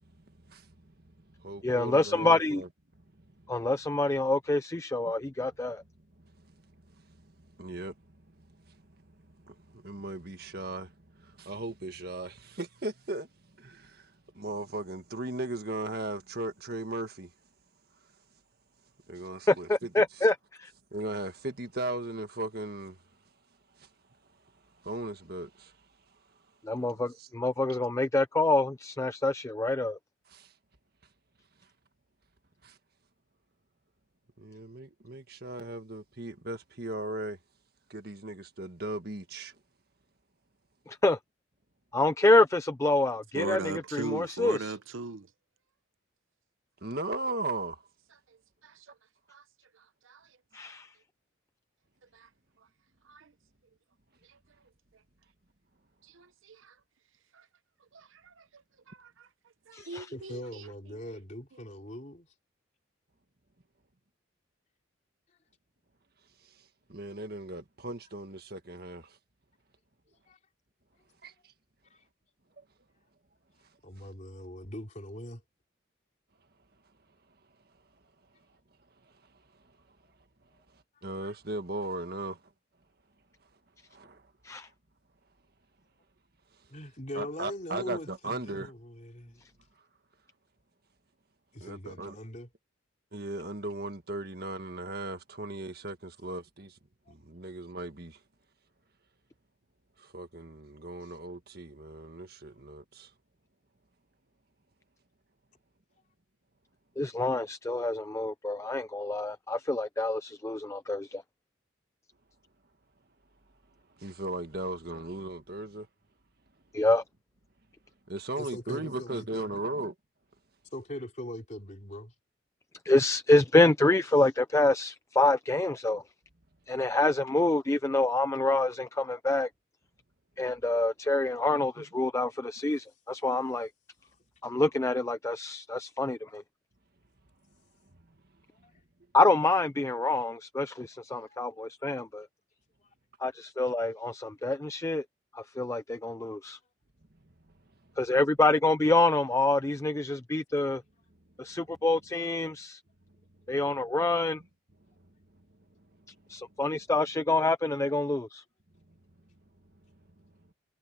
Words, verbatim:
Whole Yeah, quarter unless round somebody, for unless somebody on O K C show out, he got that. Yep. It might be Shy. I hope it's Shy. Motherfucking three niggas gonna have Trey, Trey Murphy. They're gonna split fifty. They're gonna have fifty thousand in fucking bonus bets. That motherfucker, motherfucker's gonna make that call and snatch that shit right up. Yeah, make make Shy have the P, best P R A. Get these niggas the dub each. I don't care if it's a blowout. Get Florida that nigga three two, more assists. Florida up two. No. Oh my God, Duke gonna lose? Man, they done got punched on the second half. Oh my God, what, Duke finna win? No, it's their ball right now. Girl, I, I, I, I got the under. You got, got the un- under? Yeah, under one thirty-nine and a half, twenty-eight seconds left. These niggas might be fucking going to O T, man. This shit nuts. This line still hasn't moved, bro. I ain't gonna lie. I feel like Dallas is losing on Thursday. You feel like Dallas gonna lose on Thursday? Yeah. It's only it's okay three because like they're that, on the road. It's okay to feel like that, big bro. It's it's been three for like their past five games though, and it hasn't moved even though Amon-Ra isn't coming back, and uh, Terry and Arnold is ruled out for the season. That's why I'm like, I'm looking at it like that's that's funny to me. I don't mind being wrong, especially since I'm a Cowboys fan, but I just feel like on some betting shit, I feel like they're gonna lose because everybody gonna be on them. Oh, these niggas just beat the the Super Bowl teams. They on a run. Some funny style shit gonna happen and they gonna lose.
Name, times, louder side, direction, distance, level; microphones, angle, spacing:
voice 1, 0.5-0.9 1.4-2.7 3.4-3.5 6.2-6.5 7.1-8.8 9.3-13.3 13.6-17.3 19.1-19.9 20.9-23.0 23.8-23.9 24.8-25.8 26.9-27.3 30.3-30.5 32.6-32.8 34.4-37.4 37.9-39.6 46.8-47.8 66.4-66.6 66.9-69.2 71.2-71.3 72.6-72.7 81.0-82.4 83.9-84.2 87.1-88.7 91.6-92.2 93.1-96.8 97.1-98.2 100.0-103.1 114.0-115.9 118.1-119.9 125.9-126.0 131.5-131.8 155.3-155.5 155.9-156.0 156.4-156.5, right 2 dB, 50° right, 1.8 m, -37 dB
voice 2, 1.6-2.6 3.5-5.8 19.5-20.7 26.6-30.0 40.9-41.2 41.9-44.7 50.5-50.9 59.7-60.1 84.4-84.7 107.0-111.2 116.7-117.0 122.9-126.0 126.7-129.5 130.4-133.7 134.4-136.4 139.1-142.3 143.2-145.0 145.3-146.6 148.0-150.8 151.4-152.8 153.5-154.4 156.3-158.4, left 2 dB, 15° left, 0.4 m, -26 dB
voice 3, 43.3-45.3 48.6-48.8 49.3-49.4 50.0-50.3 52.1-52.3 53.1-53.3 54.3-54.4 56.1-56.7 57.3-57.4 57.9-58.6 58.9-59.3 59.7-60.7, right 3 dB, 80° right, 0.8 m, -39 dB
voice 4, 59.7-62.3 70.3-70.4 71.9-72.0 73.8-75.4 80.5-80.6 86.7-89.4 91.5-92.5 97.1-97.2 101.0-101.1 118.4-119.7 120.7-122.1 134.0-134.2 138.5-138.7 141.2-141.4 142.8-142.9, left 1 dB, 35° left, 3.6 m, -42 dB
head